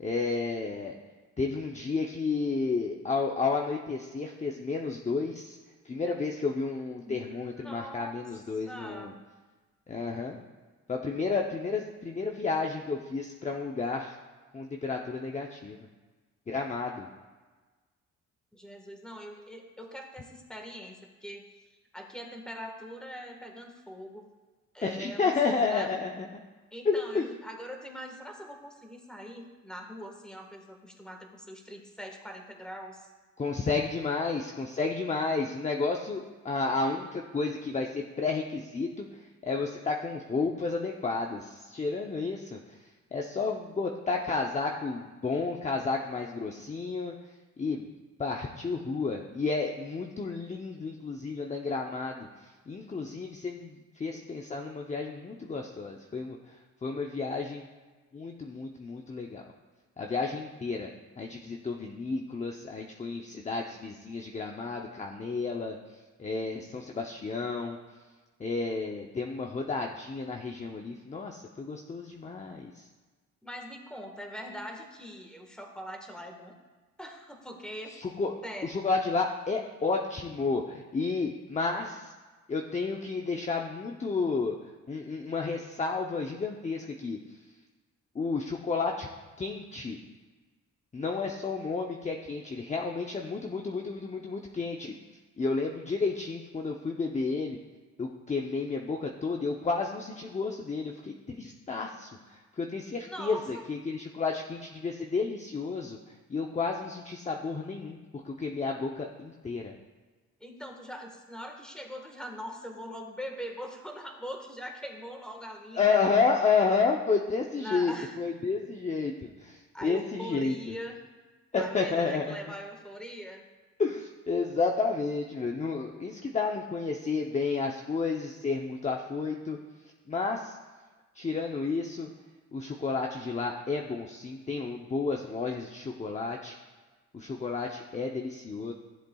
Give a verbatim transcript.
É, teve um dia que, ao, ao anoitecer, fez menos dois. Primeira vez que eu vi um termômetro marcar menos dois no. Nossa! Aham. Foi a primeira, primeira, primeira viagem que eu fiz para um lugar com temperatura negativa. Gramado. Jesus, não, eu, eu eu quero ter essa experiência, porque aqui a temperatura é pegando fogo, é uma cidade. Então, eu- agora eu tô imaginando, será que eu vou conseguir sair na rua, assim, é uma pessoa acostumada com seus trinta e sete, quarenta graus? Consegue demais, consegue demais. O negócio, a, a única coisa que vai ser pré-requisito é você estar com roupas adequadas. Tirando isso, é só botar casaco bom, casaco mais grossinho e partiu rua. E é muito lindo, inclusive, andar em Gramado. Inclusive, você me fez pensar numa viagem muito gostosa. Foi uma, foi uma viagem muito, muito, muito legal. A viagem inteira. A gente visitou vinícolas, a gente foi em cidades vizinhas de Gramado, Canela, eh, São Sebastião. Eh, demos uma rodadinha na região ali. Nossa, foi gostoso demais. Mas me conta, é verdade que o chocolate lá é bom? Porque, Choco- O sério, chocolate lá é ótimo. E mas eu tenho que deixar muito um- um- uma ressalva gigantesca aqui. O chocolate quente não é só o nome que é quente, ele realmente é muito, muito, muito, muito, muito, muito quente. E eu lembro direitinho que quando eu fui beber ele, eu queimei minha boca toda e eu quase não senti gosto dele. Eu fiquei tristaço, porque eu tenho certeza nossa, que aquele chocolate quente devia ser delicioso e eu quase não senti sabor nenhum, porque eu queimei a boca inteira. então tu já, na hora que chegou, tu já, nossa, eu vou logo beber, botou na boca e já queimou logo a língua. Aham, aham, foi desse Na, jeito, foi desse jeito, a desse jeito. euforia, tá vendo, né? Que leva a euforia. Exatamente, meu. Não- isso que dá não conhecer bem as coisas, ser muito afoito. Mas, tirando isso, o chocolate de lá é bom sim. Tem boas lojas de chocolate. O chocolate é delicioso.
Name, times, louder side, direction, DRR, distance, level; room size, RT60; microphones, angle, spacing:
voice 1, 0.0-0.9 1.4-5.6 5.9-9.1 9.9-10.4 10.9-14.2 14.5-15.8 16.5-17.1 24.8-26.3 26.8-27.2 33.4-39.1 39.4-42.6 43.1-47.1 47.6-47.9 48.2-56.6 56.8-57.7 58.1-59.4 60.0-60.9 61.2-65.8 66.2-67.8 68.4-72.9 77.9-78.3 78.6-82.1 82.5-84.6 84.9-87.2 88.1-89.1 89.4-90.0 90.9-94.9 95.4-97.6 98.0-106.0 106.3-109.7 115.7-120.5 121.5-122.4 123.8-129.6 130.1-130.6 131.1-132.1 132.5-136.6 137.1-138.7, left 4 dB, 25° left, 1 dB, 0.7 m, -31 dB
voice 2, 7.0-8.2 8.5-9.2 18.5-21.6 21.9-24.3 24.7-25.3 25.7-26.0 26.7-33.1 73.4-76.5 77.0-77.9 78.4-78.8 103.0-103.6 110.4-115.9 117.6-118.2 119.7-121.0 121.6-123.4, equal, 5° left, 2 dB, 1.5 m, -42 dB
14.5 x 7.7 x 2.3 m, 1.3 s
cardioid pair, 90°, 30 cm